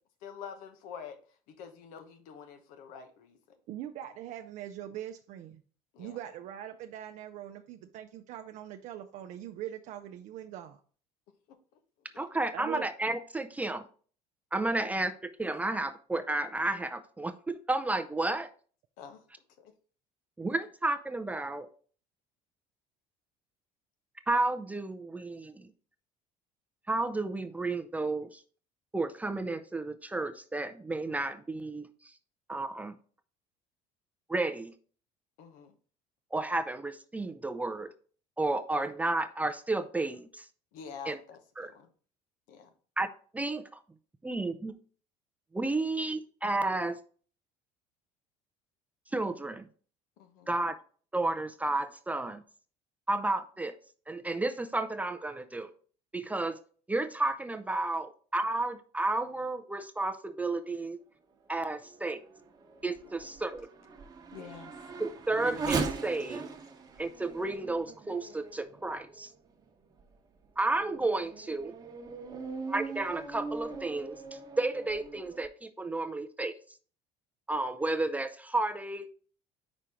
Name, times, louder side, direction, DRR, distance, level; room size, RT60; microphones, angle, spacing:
voice 1, 0.2-1.2 1.5-3.6 5.9-6.2 12.1-12.2 14.8-15.1 19.0-19.2 19.6-19.7 35.4-35.7 40.7-41.9 42.5-42.7 50.2-50.7 63.2-63.3 64.3-64.7, left 7 dB, 75° left, 8 dB, 1.0 m, -47 dB
voice 2, 3.7-5.6 6.0-10.8 12.5-12.9, right 11 dB, 60° right, 5 dB, 0.6 m, -42 dB
voice 3, 12.2-13.8 14.5-18.5 20.4-21.7 24.3-25.7 26.9-28.4 28.9-31.9 32.5-32.9 34.3-34.7 36.3-37.9 38.4-40.5 41.1-41.2 41.6-41.7 43.0-43.1 43.3-43.6 44.2-44.7 45.5-47.0 49.1-49.7 50.5-50.7 51.1-52.4 53.1-53.7 54.1-55.7 56.1-56.6 56.9-61.0 61.5-62.2 62.8-63.7 65.0-66.5 67.0-69.3 70.6-71.7 72.7-74.2 74.6-76.5 77.5-79.1, right 2 dB, 10° right, 8 dB, 0.5 m, -32 dB
Race car auto racing / Accelerating revving vroom, 61.4-69.4 70.0-70.1 70.7-75.5, right 4 dB, 30° right, 1.1 m, -40 dB
5.2 x 4.3 x 4.9 m, 0.42 s
supercardioid pair, 110°, 14 cm